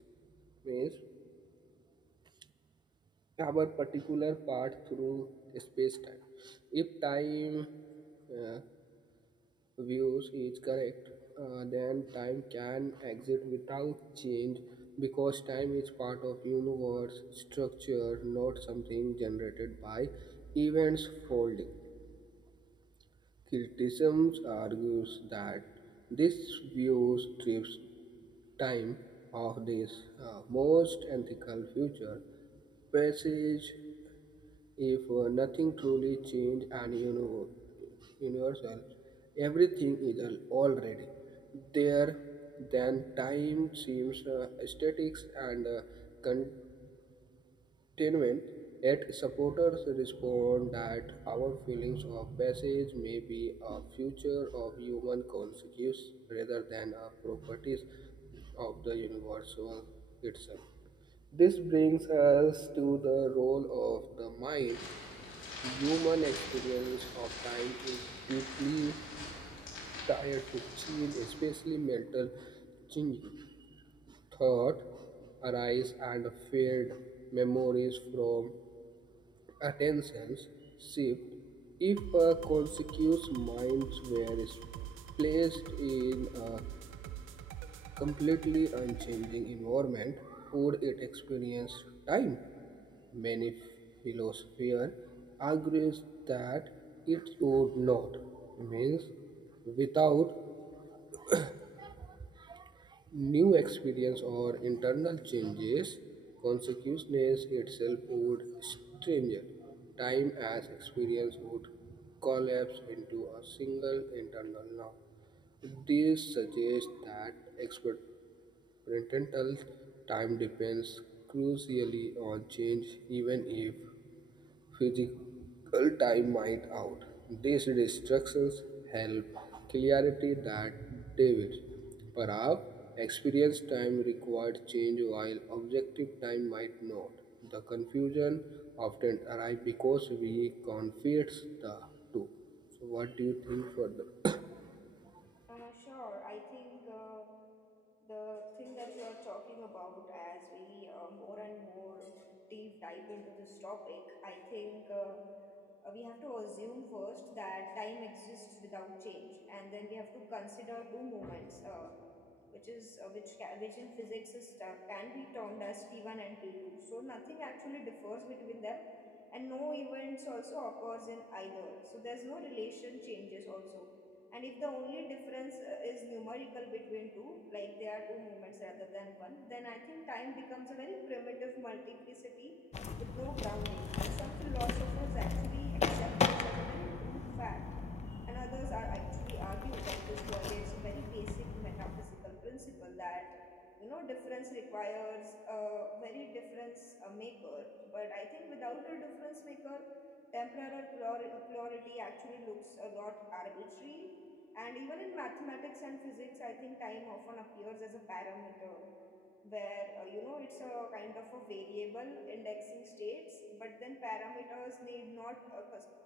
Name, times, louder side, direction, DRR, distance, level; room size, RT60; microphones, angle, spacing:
voice 1, 3.4-5.3 5.5-7.7 8.3-8.6 9.8-10.9 11.4-14.6 15.0-20.1 20.5-21.7 23.5-25.6 26.1-27.8 28.6-29.0 29.3-32.2 32.9-33.7 34.8-37.5 37.8-37.9 38.2-38.8 39.4-41.1 41.5-42.2 42.6-45.8 46.2-46.5 48.0-48.5 48.8-58.0 58.3-59.9 60.2-60.7 61.3-64.8 65.6-68.0 68.3-69.0 69.8-72.6 72.9-73.4 74.1-75.0 75.4-77.0 77.3-78.5 79.6-80.5 80.8-81.2 81.8-84.6 85.2-86.6 88.0-92.4 93.1-93.6 94.0-94.9 95.4-96.0 96.3-96.7 97.1-98.2 98.6-99.1 99.6-100.3 101.1-102.1 102.4-102.7 103.1-106.0 106.4-109.4 110.0-111.7 112.2-114.9 115.6-118.0 118.9-119.6 120.1-121.0 121.3-123.8 124.7-125.3 125.7-128.6 128.9-131.6 132.2-132.6 133.0-137.1 137.5-138.4 138.8-141.9 142.1-142.3 142.8-144.4, right 5 dB, 20° right, 16 dB, 0.4 m, -33 dB
sound 1, 64.7-71.4, left 2 dB, 75° left, 3.2 m, -44 dB
sound 2, 82.0-89.3, right 10 dB, 85° right, 0.5 m, -45 dB
voice 2, 145.2-147.3 148.0-155.2 155.8-161.9 162.5-168.8 169.3-173.9 174.3-182.6 183.0-187.6 188.1-193.4 193.8-199.9 200.3-204.1 204.5-208.9 209.4-215.9, left 1 dB, 10° left, 3 dB, 1.6 m, -45 dB
sound 3, 182.7-192.0, left 5 dB, 35° left, 0.7 m, -38 dB
28.0 x 11.0 x 3.2 m, 2.8 s
cardioid pair, 90°, 20 cm